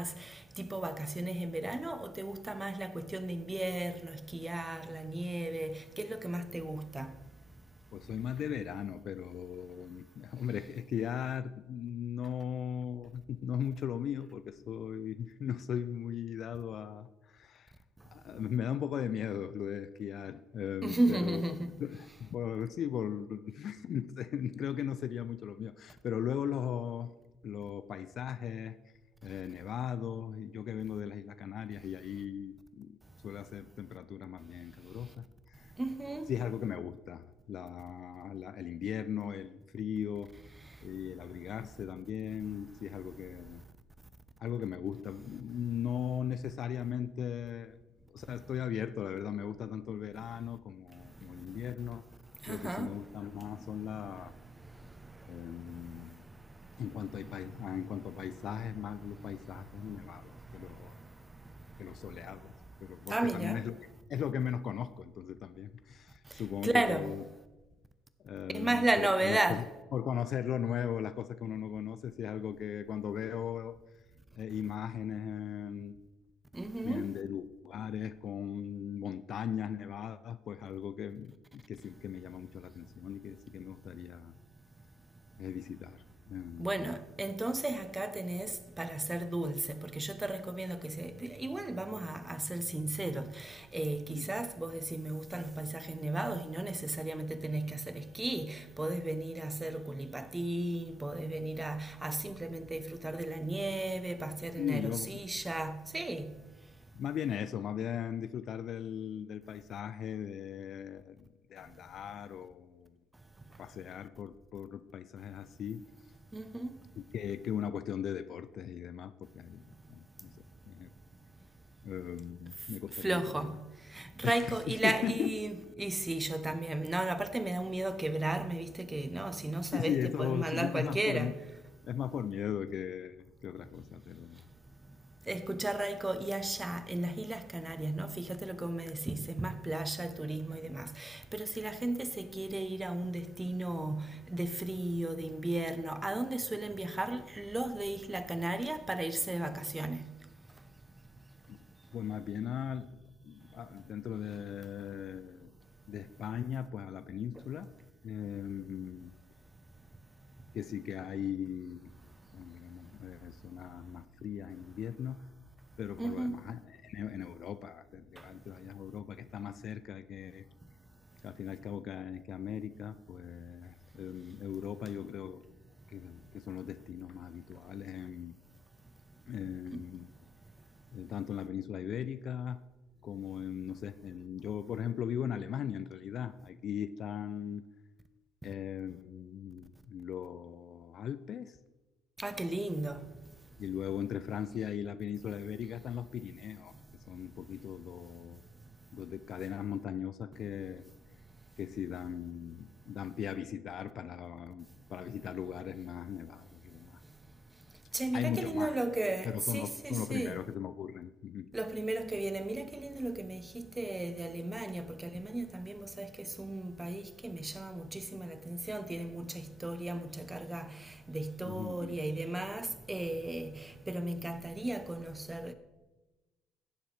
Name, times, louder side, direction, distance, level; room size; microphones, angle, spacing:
voice 1, 0.0-7.1 20.8-21.7 35.8-36.3 52.4-52.9 63.1-63.6 66.6-67.1 68.5-69.6 76.5-77.1 86.6-106.4 116.3-116.7 123.0-123.6 123.9-131.4 135.3-150.1 166.0-166.4 179.7-179.8 192.2-193.1 207.9-210.4 211.5-216.1 216.4-225.5, right 2 dB, 15° right, 0.9 m, -35 dB
voice 2, 7.9-17.7 18.1-27.1 27.4-28.8 29.2-33.0 33.2-35.7 36.3-40.3 40.8-43.6 44.4-47.8 48.1-52.0 52.4-54.3 55.3-56.2 56.8-60.9 61.8-62.5 62.8-63.7 64.1-67.2 68.2-69.6 69.9-73.8 74.3-76.0 76.8-84.3 85.4-86.8 94.1-94.3 104.6-105.2 106.9-113.0 113.6-115.8 117.0-119.7 119.9-120.3 120.7-120.9 121.8-123.5 124.2-125.3 129.7-131.3 131.8-134.5 151.5-151.6 151.9-155.5 155.9-157.7 158.0-159.1 160.5-161.9 162.3-165.2 165.8-170.5 171.2-175.4 175.9-178.4 179.3-180.1 180.9-182.6 183.0-187.6 188.4-191.6 193.6-196.7 197.1-198.4 198.9-200.9 201.6-207.0 208.1-208.8 209.2-211.5 221.4-222.0, left 9 dB, 55° left, 0.4 m, -38 dB
16.0 x 7.3 x 3.4 m
hypercardioid pair, 55°, 0 cm